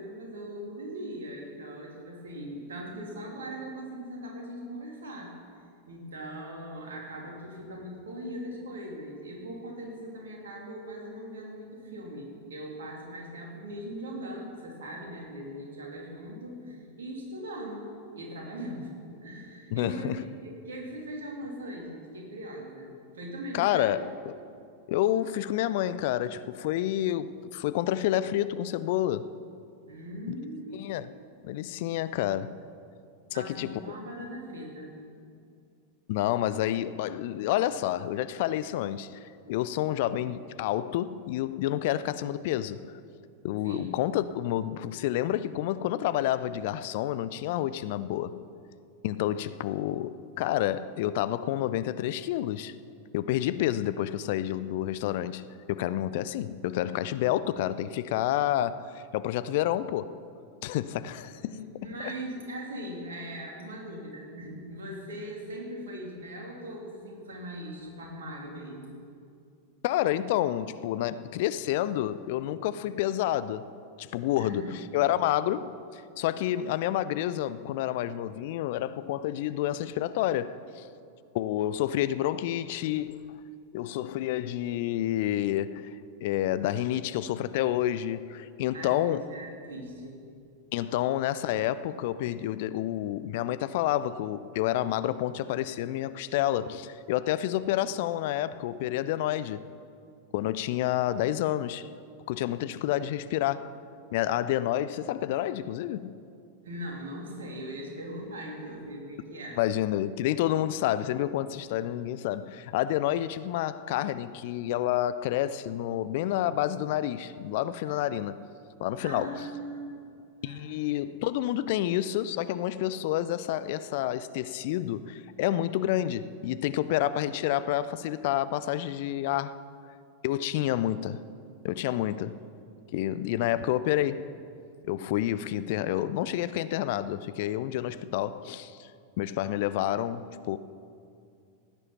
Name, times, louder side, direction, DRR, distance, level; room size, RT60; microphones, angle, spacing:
voice 1, 0.0-5.3 5.9-17.9 18.1-18.9 19.2-24.0 29.9-31.2 33.3-35.0 43.6-43.9 61.5-68.9 74.4-74.7 88.7-90.1 106.6-109.6 117.9-118.0 119.0-119.9 120.4-120.7, equal, 65° right, 0 dB, 2.9 m, -40 dB
voice 2, 19.7-20.2 23.5-24.3 24.9-29.3 30.3-30.4 30.8-31.1 31.4-32.6 33.4-33.8 36.1-39.1 39.5-42.9 43.4-48.4 49.0-52.7 53.1-60.2 60.6-61.5 62.0-62.1 69.8-73.6 74.0-80.8 81.3-83.2 83.7-89.2 90.7-99.6 100.3-101.9 102.3-103.7 104.1-106.2 109.6-118.4 118.8-119.4 120.4-129.6 130.2-131.2 131.6-132.4 132.9-134.3 134.9-138.9 139.2-140.6, left 13 dB, 50° left, 15 dB, 0.4 m, -29 dB
16.0 x 9.8 x 5.6 m, 2.4 s
figure-of-eight pair, 90°, 0 cm